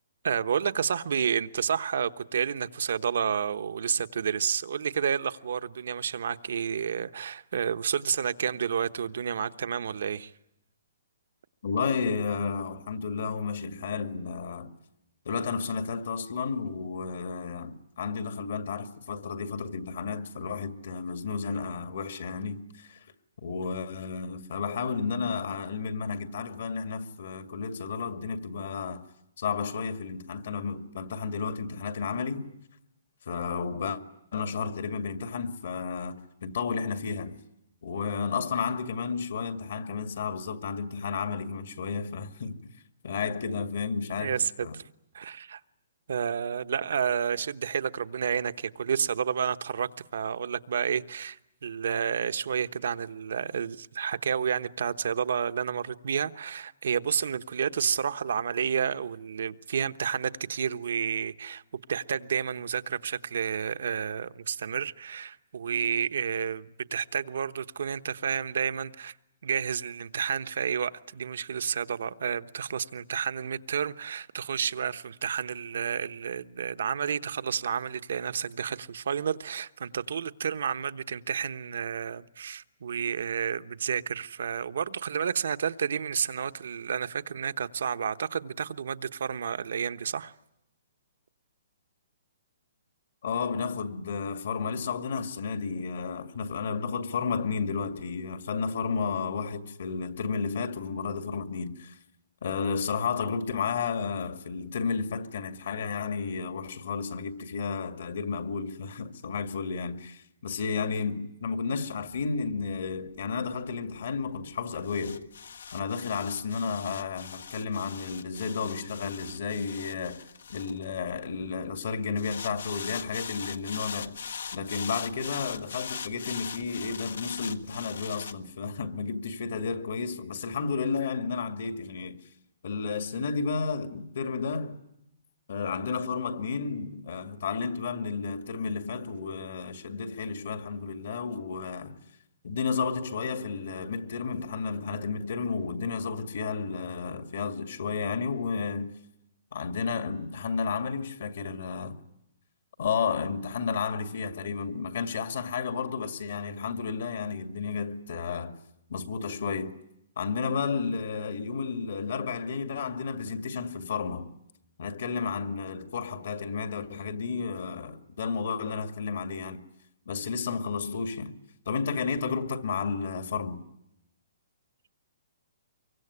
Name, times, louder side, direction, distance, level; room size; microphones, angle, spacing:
voice 1, 0.2-10.3 44.2-44.8 45.1-45.6 46.1-61.6 61.9-69.1 69.4-90.3, right 7 dB, 60° right, 1.0 m, -30 dB
voice 2, 11.6-14.7 15.3-23.0 23.4-29.0 29.4-32.5 33.3-34.0 34.3-37.4 37.8-42.6 43.0-44.4 44.6-44.7 93.2-102.0 102.4-115.3 115.7-120.2 120.5-124.2 124.5-132.2 132.6-134.8 135.5-142.0 142.4-149.0 149.5-152.0 152.8-158.6 158.9-159.7 160.2-164.3 164.8-169.6 170.1-171.3 171.7-173.6, left 5 dB, 55° left, 2.2 m, -32 dB
sound 1, 112.0-121.5 122.2-128.3, left 6 dB, 70° left, 1.4 m, -41 dB
24.5 x 24.0 x 9.8 m
hypercardioid pair, 175°, 0 cm